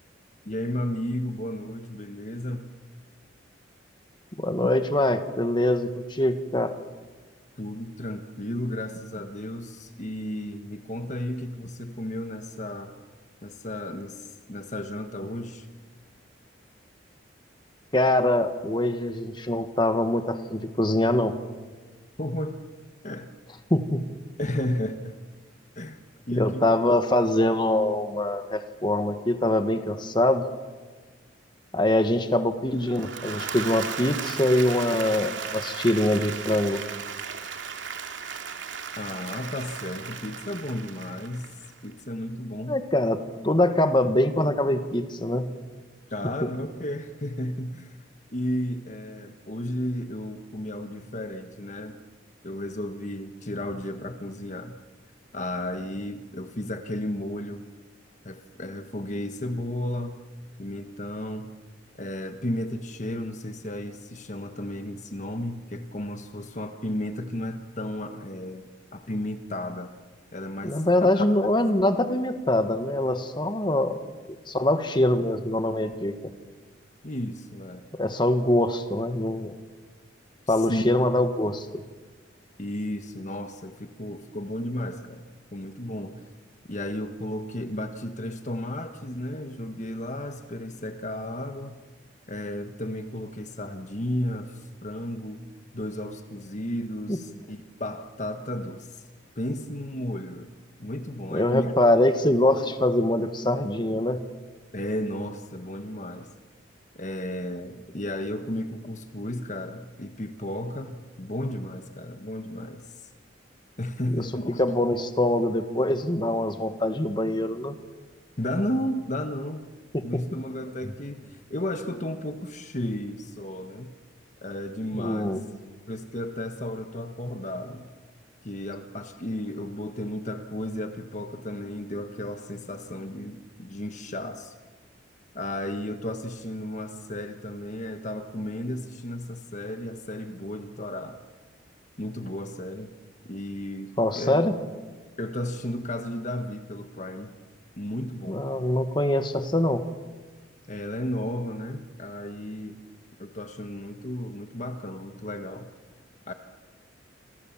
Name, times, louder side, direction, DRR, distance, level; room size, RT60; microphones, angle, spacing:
voice 1, 0.4-2.7 7.6-12.9 13.4-15.7 22.2-22.6 23.0-23.3 24.4-25.2 25.7-26.0 26.3-26.7 39.0-42.8 46.1-48.0 48.3-52.0 52.4-54.8 55.3-57.6 58.2-60.2 60.6-61.5 62.0-69.9 70.3-71.2 77.0-77.9 80.5-80.9 82.6-86.2 86.7-91.8 92.3-95.4 95.7-99.1 99.3-100.5 100.8-101.7 104.7-106.3 106.9-113.1 113.8-114.8 118.4-119.7 120.0-123.9 124.4-125.4 125.9-127.9 128.4-134.6 135.3-141.2 142.0-142.9 143.2-144.4 145.2-147.3 147.8-148.7 150.7-152.8 153.2-155.7 156.3-156.4, left 1 dB, 40° left, 7 dB, 1.5 m, -33 dB
voice 2, 4.4-6.8 17.9-21.4 23.7-24.0 26.4-30.4 31.7-36.8 42.7-43.2 43.4-45.5 70.6-73.9 74.5-76.1 78.0-79.5 80.5-81.6 97.1-97.2 101.3-104.2 114.1-114.2 114.6-117.8 119.9-120.2 125.0-125.4 144.0-144.5 148.3-149.8, left 1 dB, 25° left, 8 dB, 1.7 m, -24 dB
Applause / Crowd, 32.8-41.9, right 6 dB, 75° right, 2.5 m, -36 dB
28.5 x 27.5 x 7.5 m, 1.3 s
head